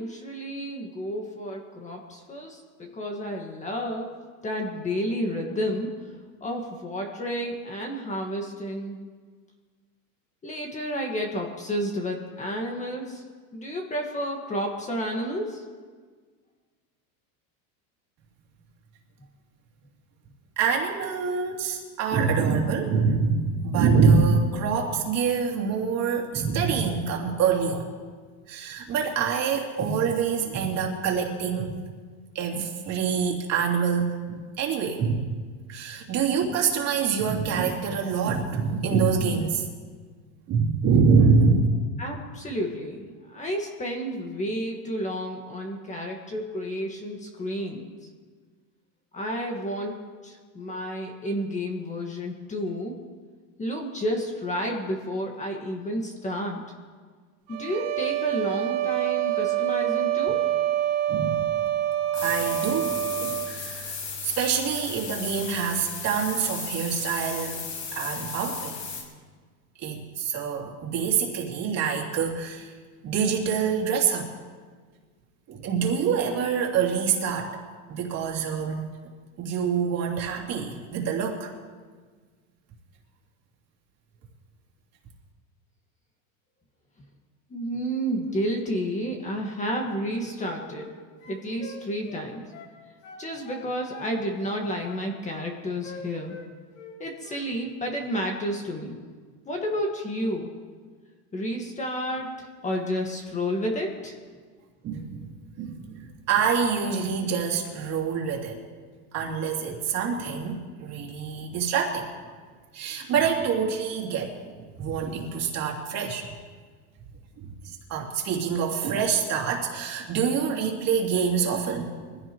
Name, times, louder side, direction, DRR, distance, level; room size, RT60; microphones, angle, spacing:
voice 1, 0.0-4.1 4.4-5.9 6.4-9.0 10.4-13.2 13.5-15.6 42.0-47.9 49.1-50.0 50.2-53.0 53.6-56.6 57.5-60.4 87.5-90.9 91.3-92.5 93.2-96.4 97.0-99.0 99.4-100.5 101.3-104.2, equal, 15° left, 1 dB, 1.6 m, -31 dB
voice 2, 20.6-27.9 28.5-31.8 32.3-35.4 35.7-39.7 40.5-41.7 61.1-61.5 62.1-63.9 64.2-68.8 69.8-72.7 73.0-74.3 75.5-77.6 77.9-78.9 79.4-81.5 104.8-105.3 105.6-108.6 109.1-112.1 112.7-116.3 117.4-122.2, right 6 dB, 40° right, -1 dB, 2.9 m, -26 dB
sound 1, 57.5-63.5, right 13 dB, 65° right, 2.5 m, -26 dB
sound 2, 62.1-69.0, left 5 dB, 40° left, 5.7 m, -35 dB
sound 3, 90.2-90.9 91.2-92.7 93.0-94.1 94.4-95.5 95.8-96.9 97.2-97.5, left 4 dB, 80° left, 4.9 m, -45 dB
23.5 x 16.0 x 3.1 m, 1.5 s
supercardioid pair, 145°, 43 cm